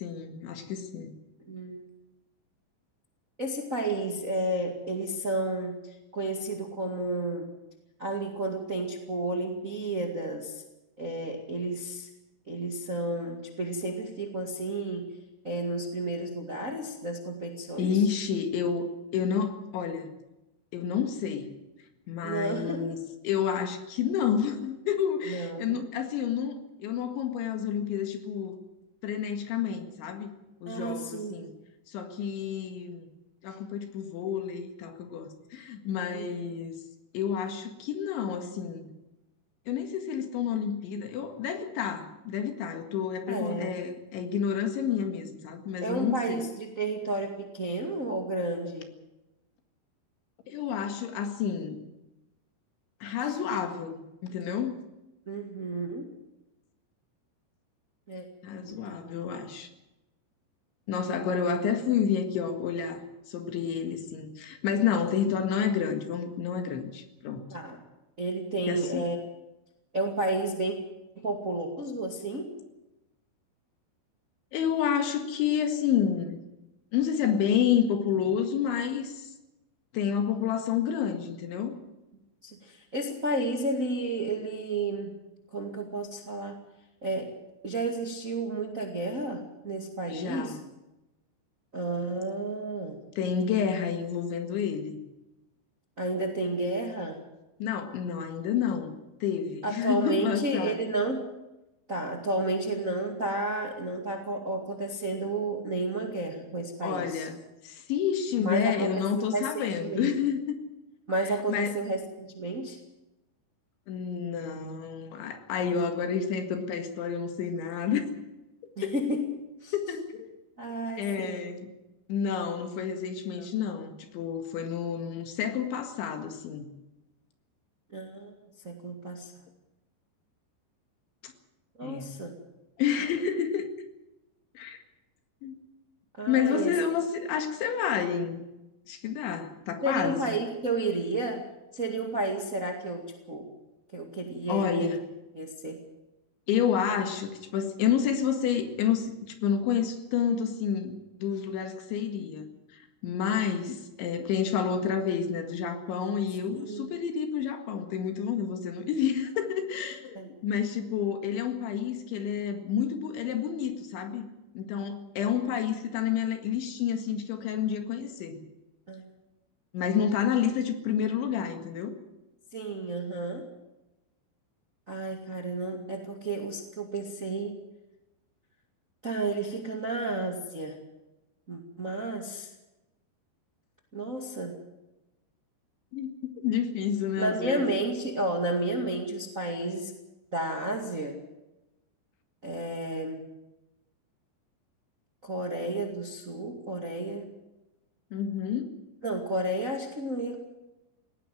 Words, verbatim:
Sim, acho que sim. Hum. Esse país, é, eles são conhecidos como ali quando tem tipo Olimpíadas, é, eles eles são tipo eles sempre ficam assim é, nos primeiros lugares das competições? Ixi, eu, eu não, olha, eu não sei, Não, mas eu acho que não. Eu, eu não, não. assim, eu não, eu não acompanho as Olimpíadas, tipo, freneticamente, sabe? Os Ah, jogos, sim. assim. Só que eu acompanho, tipo, vôlei e tal, que eu gosto. Uhum. Mas eu acho que não, assim. Eu nem sei se eles estão na Olimpíada. Eu, deve estar, deve estar. Eu tô, é, precon- É, é, é ignorância minha mesmo, sabe? Mas é eu um não sei. país de território pequeno ou grande? Eu acho, assim, razoável, entendeu? Uhum. É, Razoável, eu acho. Nossa, agora eu até fui vir aqui, ó, olhar sobre ele, assim. Mas não, o território não é grande, vamos, não é grande. Pronto. tá. Ele Que tem, assim, é, é um país bem populoso, assim? eu acho que, assim, não sei se é bem populoso, mas tem uma população grande, entendeu? Esse país, ele, ele, como que eu posso falar? É, já existiu muita guerra nesse Já país? Ah, tem guerra aí envolvendo ele. ainda tem guerra? Não, não, ainda não. Teve no Atualmente passado. ele não tá, atualmente ele não tá, não tá aco- acontecendo nenhuma guerra com esse Olha, país. se Mas estiver, eu não aconteceu tô sabendo. recentemente. Mas Mas aconteceu recentemente? não. a- Aí, ó, agora a gente tá entrando pra história, eu não sei nada. Ai, É, Senhor. não, não foi recentemente, não. Tipo, foi no, no século passado, assim. Ah, século passado. É. Nossa. Mas Ai, você, esse você, acho que você vai, hein? Acho que dá. Tá seria um quase. país que eu iria? Seria um país, será que eu, tipo, que eu queria Olha, ir conhecer? eu acho que, tipo assim, eu não sei se você, eu não, sei- tipo, eu não conheço tanto, assim, dos lugares que você iria. Mas, é, porque a gente falou outra vez, né, do Japão, e eu Sim. super iria pro Japão. Tem muito vontade, você não iria. Mas, tipo, ele é um país que ele é muito, bo- ele é bonito, sabe? Então, é um país que tá na minha li- listinha, assim, de que eu quero um dia conhecer. Ah, Mas não tá na lista, tipo, primeiro lugar, entendeu? sim, aham. Ai, cara, não, é porque os que eu pensei, tá, ele fica na Ásia, mas, nossa, Difícil, né, na às minha vezes. mente, ó, na minha mente, os países da Ásia, é, Coreia do Sul, Coreia, Uhum. não, Coreia acho que não ia,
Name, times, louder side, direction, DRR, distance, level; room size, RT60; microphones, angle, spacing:
voice 1, 0.0-1.1 17.8-20.1 20.7-21.5 22.1-23.0 23.2-28.6 29.0-30.3 30.6-31.5 31.9-33.1 33.4-36.7 37.1-38.9 39.7-46.4 50.5-51.9 53.0-54.7 58.4-59.7 60.9-63.0 63.3-67.4 68.7-69.0 74.5-76.4 76.9-79.3 79.9-81.8 90.1-90.6 93.2-95.0 97.6-100.8 106.8-107.4 107.6-110.6 111.5-111.8 113.9-118.1 118.8-118.9 119.7-120.3 121.0-121.7 122.1-126.7 131.2-131.3 131.8-132.1 132.8-133.7 134.6-134.8 135.4-135.5 136.3-138.4 138.9-140.2 144.5-145.0 146.5-151.0 151.2-152.5 152.7-164.3 164.6-168.4 169.7-171.9 185.9-187.7 198.1-198.7, left 8 dB, 80° left, 6 dB, 4.2 m, -29 dB
voice 2, 1.5-1.9 3.4-7.5 8.0-10.6 11.0-12.1 12.5-15.0 15.4-17.9 22.2-22.9 25.3-25.8 30.7-31.4 33.5-33.6 36.1-36.3 43.3-43.7 45.8-48.9 53.2-53.3 55.2-56.1 58.1-58.2 58.6-59.1 67.5-67.8 68.2-69.2 69.9-70.7 71.1-72.5 82.4-85.1 85.5-86.6 87.0-87.3 87.6-90.6 91.7-93.0 96.0-97.2 99.6-101.3 101.9-107.3 108.4-110.1 111.1-112.8 118.8-119.3 119.6-119.7 120.6-121.4 123.4-123.5 127.9-128.3 128.6-129.3 131.8-132.3 136.2-136.7 139.8-141.4 141.7-143.5 143.9-144.9 145.3-145.8 156.5-156.9 160.1-160.3 168.9-169.1 172.5-173.4 174.9-177.5 179.0-180.8 181.5-182.5 183.9-184.5 187.1-189.9 190.3-191.2 192.4-193.2 195.2-197.3 199.0-200.4, right 2 dB, 35° right, 3 dB, 1.2 m, -32 dB
18.5 x 16.5 x 9.2 m, 0.97 s
omnidirectional pair, 5.4 m